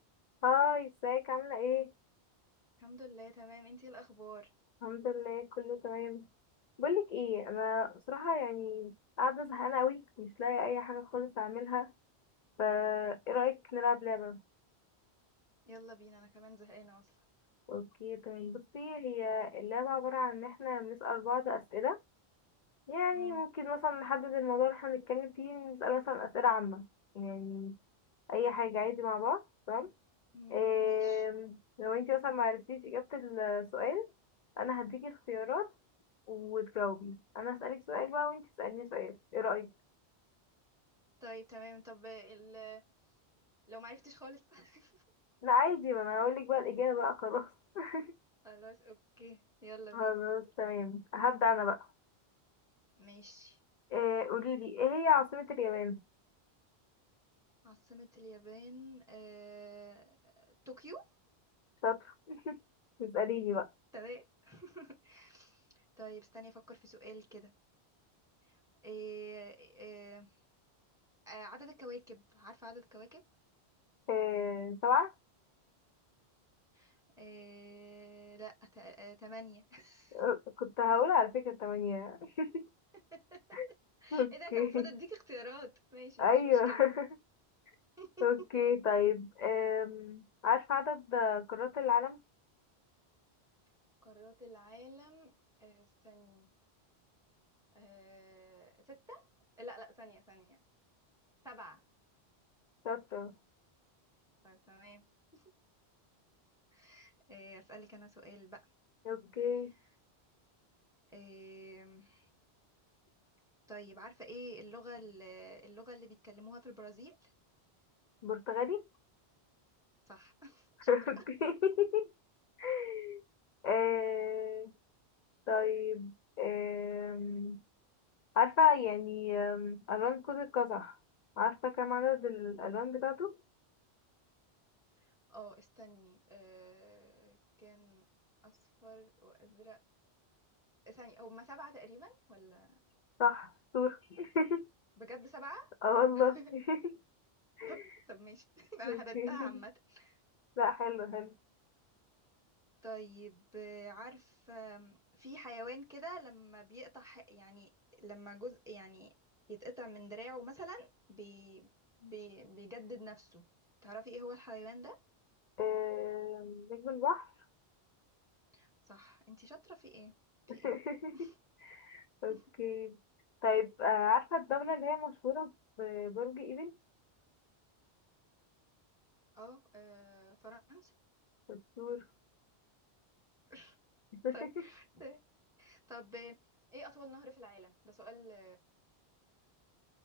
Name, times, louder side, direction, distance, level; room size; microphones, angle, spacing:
voice 1, 0.4-1.9 4.8-6.2 6.8-11.9 12.6-14.4 17.7-22.0 22.9-26.8 27.1-27.7 28.3-29.9 30.5-34.1 34.6-35.7 36.3-39.7 45.4-47.5 47.8-48.1 49.9-51.9 53.9-56.0 61.8-62.6 63.0-63.7 74.1-75.1 80.1-82.7 83.5-83.7 84.1-84.9 86.2-87.1 88.2-92.2 102.8-103.3 109.1-109.7 118.2-118.8 120.9-122.1 122.6-123.2 123.6-124.7 125.5-127.6 128.4-131.0 131.4-133.3 143.2-144.6 145.8-146.9 147.6-147.8 148.8-149.5 150.6-151.3 165.6-167.3 170.5-171.3 171.6-172.9 173.4-175.5 175.8-176.7 181.5-182.0 184.2-184.5, left 7 dB, 55° left, 0.5 m, -33 dB
voice 2, 2.8-4.5 15.7-17.2 23.1-23.4 30.3-31.2 41.2-42.8 43.7-45.0 48.4-50.2 53.0-53.6 57.6-61.1 63.9-67.5 68.5-70.3 71.3-73.2 76.7-80.2 83.1-83.7 84.0-86.8 88.0-88.3 94.0-95.3 95.6-96.5 97.7-99.3 99.6-100.6 101.4-101.8 104.4-105.0 105.3-105.4 106.7-108.6 109.7-109.8 111.1-112.3 113.7-117.3 120.1-121.0 135.0-138.0 138.4-139.8 140.9-142.8 145.0-145.7 146.3-146.5 147.7-150.2 152.8-157.7 158.0-159.1 159.5-161.7 162.0-163.4 163.8-165.0 168.5-170.1 170.5-170.8 171.1-171.3 172.3-172.4 179.3-180.9 183.5-183.8 184.3-185.2 185.6-186.4 186.7-188.6, right 1 dB, 5° right, 1.4 m, -50 dB
4.3 x 2.0 x 4.5 m
omnidirectional pair, 1.1 m